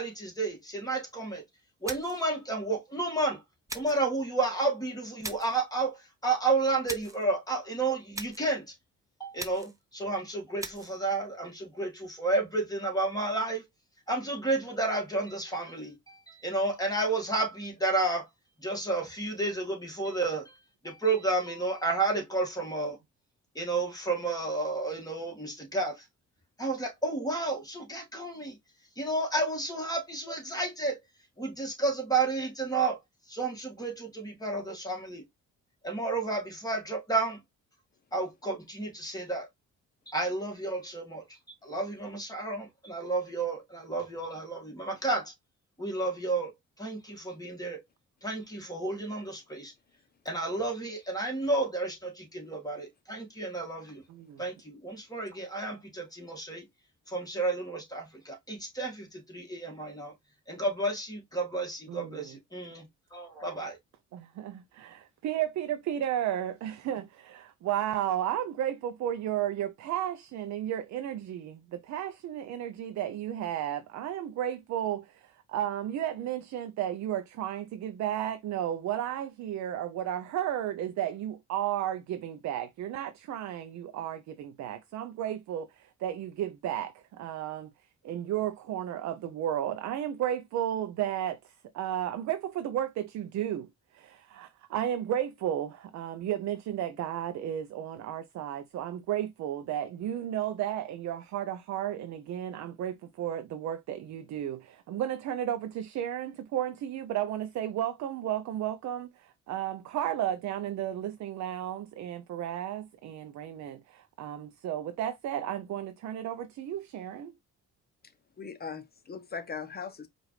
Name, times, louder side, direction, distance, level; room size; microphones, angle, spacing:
voice 1, 0.0-1.4 1.8-3.4 3.7-8.7 9.2-13.6 14.1-18.3 18.6-20.6 20.8-23.0 23.5-26.1 26.6-28.6 28.9-31.0 31.4-33.0 33.3-35.2 35.8-37.4 38.1-39.5 40.1-45.3 45.8-46.5 46.8-47.8 48.2-49.7 50.2-54.0 54.4-56.7 57.1-60.1 60.5-63.8, right 2 dB, 10° left, 1.7 m, -31 dB
sound 1, 1.9-2.3 3.7-4.1 5.2-5.6 6.9-7.2 8.1-8.5 9.4-9.8 10.6-11.0, right 2 dB, 10° right, 0.6 m, -40 dB
voice 2, 54.1-54.4 61.9-62.4 64.1-87.7 88.0-93.7 93.9-117.3, right 11 dB, 65° right, 0.5 m, -33 dB
voice 3, 118.4-120.1, left 6 dB, 30° left, 0.9 m, -39 dB
4.8 x 2.5 x 3.1 m
cardioid pair, 90°, 30 cm